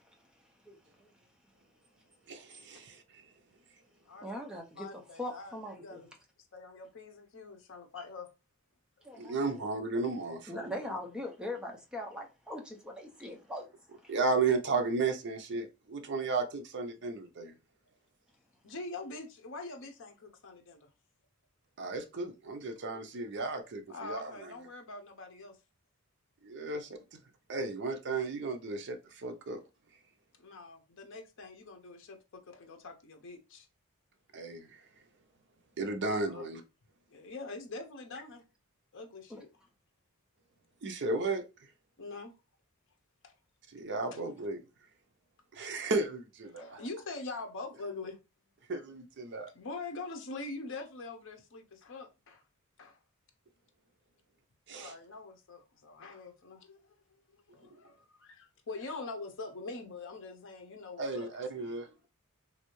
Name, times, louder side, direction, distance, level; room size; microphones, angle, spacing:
voice 1, 0.6-1.1 4.2-6.1 9.0-9.6 10.0-10.1 10.5-13.7 14.0-14.1 39.3-39.4, left 1 dB, 5° right, 0.5 m, -41 dB
voice 2, 2.3-3.3 9.2-10.7 14.1-17.6 21.8-24.6 26.4-26.8 27.5-29.6 34.3-34.9 35.8-36.6 40.8-41.4 43.7-44.6 45.5-46.8 48.7-49.5 54.7-54.9 61.0-61.9, right 3 dB, 50° right, 0.6 m, -34 dB
voice 3, 4.1-6.1 6.5-8.3 18.6-20.9 23.9-25.6 30.4-33.7 36.3-36.5 37.1-38.4 38.9-39.5 42.0-42.3 43.2-43.3 44.1-44.2 46.5-48.2 49.5-52.4 52.8-53.0 54.7-56.8 57.5-61.8, left 3 dB, 60° left, 0.7 m, -44 dB
3.2 x 2.6 x 3.0 m
head